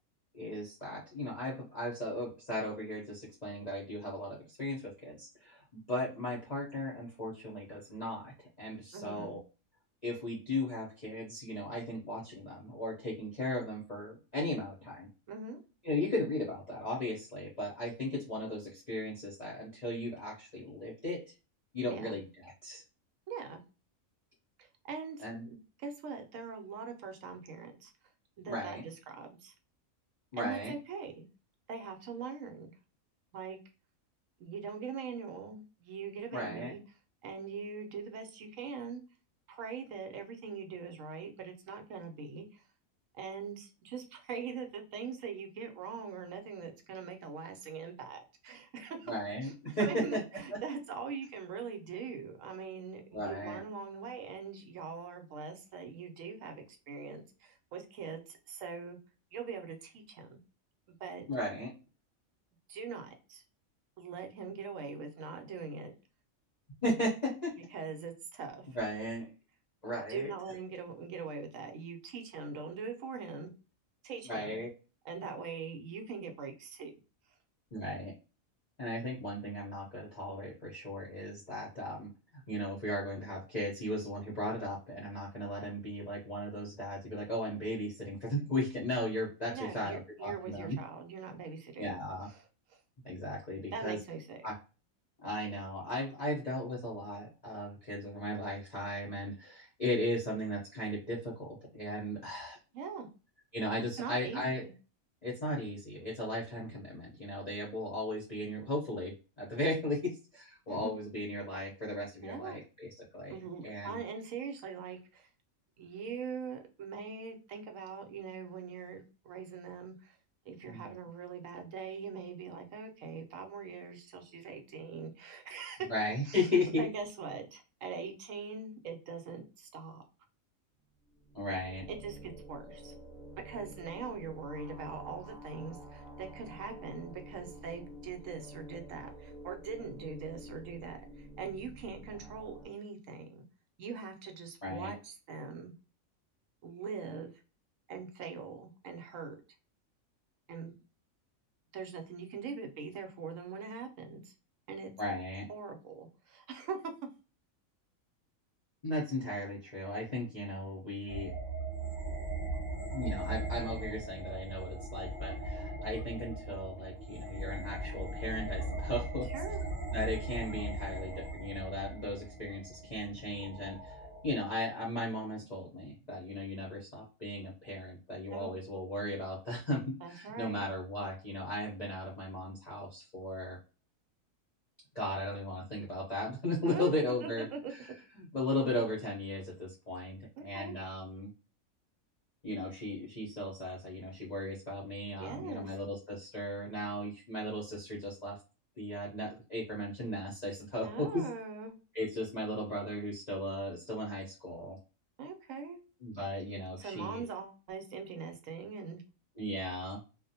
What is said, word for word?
is that, you know, I've I've sa uh, sat over here just explaining that I do have a lot of experience with kids, but my partner unfortunately does not, and Mhm. so if we do have kids, you know, I think watching them or taking care of them for any amount of time, Mhm. you know, you can read about that, obviously, but I think it's one of those experiences that until you've actually lived it, you don't Yeah. really get. Yeah. And And guess what? There are a lot of first-time parents that that Right. describes, and that's Right. okay. They have to learn. Like, you don't get a manual, you get a Right. baby, and you do the best you can. Pray that everything you do is right, but it's not gonna be, and just pray that the things that you get wrong are nothing that's gonna make a lasting impact. Right. And that's all you can really do. I mean, you Right. learn along the way, and y'all are blessed that you do have experience with kids, so you'll be able to teach him. But Right. do not let him get away with not doing it because it's tough. Right. Do Right. not let him get aw get away with that. You teach him, don't do it for him, teach him, Right. and that way you can get breaks too. Right. And I think one thing I'm not gonna tolerate for sure is that, um, you know, if we are going to have kids, he was the one who brought it up, and I'm not gonna let him be like one of those dads who'd be like, "Oh, I'm babysitting for the weekend." No, you're that's your No, child, you're you're you're talking with to your him. child, you're not babysitting. Yeah, exactly, That because makes me sick. I I know. I've I've dealt with a lot of kids over my lifetime, and it is something that's kind of difficult, and, Yeah, you know, I it's just not I I easy. it's not easy. It's a lifetime commitment, you know, they will always be in your hopefully, at the very least, will always be in your life for the rest of your Yeah. life, basically, Mhm. I and and seriously, like, you may think about, you know, when you're raising them, if you're having Mhm. a really bad day, you may be like, "Okay, five more years till she's eighteen." Right. But guess what? At eighteen, it doesn't stop. Right. It just gets worse because now you're worried about all the things that could happen because they did this or did that or didn't do this or do that. And you can't control anything. You have to just Right. watch them live and fail and hurt. And there's nothing you can do but be there for them when it happens. And it's Right. horrible. That's entirely true. I think, you know, we you know, I'm I'm over here saying that I know what it's like, but I think until, like, you know, you're an actual parent, I suppose, Sure. that it can be entirely different, you know, that those experiences can change, and, you know, I I my mom has told me that, you know, "You never stop being a parent, that you No, always will worry about them that's no right. matter what," you know, I have been out of my mom's house for God, I don't even wanna think about that, but a little bit over a little bit over ten years at this point, Okay. and, um you know, she she still says that, you know, she worries about me, um, you know, my Yes. little sister now my little sister just left the, uh, ne aforementioned nest, I suppose. Oh, It's just my little brother who's still, uh, still in high school, okay. but, you know, So she mom's always empty nesting and Yeah.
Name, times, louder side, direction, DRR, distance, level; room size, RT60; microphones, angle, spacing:
voice 1, 0.3-9.4 10.0-15.1 15.8-21.2 21.7-22.8 25.2-25.4 28.4-28.8 30.3-30.8 36.3-36.7 49.1-50.2 50.5-50.6 53.1-53.6 61.3-61.7 66.8-67.6 68.7-69.3 69.8-70.3 74.3-74.7 77.7-78.1 78.8-82.1 82.5-90.8 91.8-92.3 93.0-94.0 94.4-94.6 95.2-102.6 103.5-104.6 105.2-113.3 113.6-114.0 120.6-120.9 125.9-126.9 131.3-131.9 144.6-144.9 155.0-155.5 158.8-161.3 162.9-169.3 169.9-173.9 174.2-183.6 184.9-187.4 187.7-187.9 188.2-191.3 192.4-198.4 198.8-201.3 201.9-204.8 206.0-207.2 209.4-210.0, left 1 dB, 40° left, -5 dB, 0.6 m, -36 dB
voice 2, 8.9-9.4 15.3-15.6 21.8-22.2 23.3-23.6 24.6-25.2 25.8-27.9 28.4-29.5 30.4-31.2 31.7-32.7 33.3-33.6 34.4-36.8 37.2-39.0 39.5-42.6 43.1-49.1 49.4-59.0 59.3-60.4 60.9-61.3 62.7-63.4 64.0-65.9 67.7-68.7 70.1-73.5 74.0-74.6 75.0-76.9 89.5-92.0 92.3-92.4 93.7-94.4 102.7-103.1 104.0-104.4 110.7-110.9 112.2-112.6 113.3-115.3 115.8-120.2 120.5-125.9 126.3-130.0 131.9-132.9 133.4-143.4 143.8-145.7 146.6-147.3 147.9-149.4 150.5-150.7 151.7-154.3 154.7-154.9 155.5-156.9 169.3-169.6 178.3-178.6 180.0-180.7 186.7-186.9 187.2-187.7 190.4-190.8 195.2-195.8 200.8-201.7 205.2-205.8 206.8-209.0, right 5 dB, 70° right, 5 dB, 0.9 m, -42 dB
sound 1, 131.1-142.6, right 1 dB, ahead, 0.8 m, -49 dB
sound 2, 161.1-174.4, right 1 dB, 40° right, 0.6 m, -39 dB
2.4 x 2.1 x 2.7 m, 0.32 s
omnidirectional pair, 1.5 m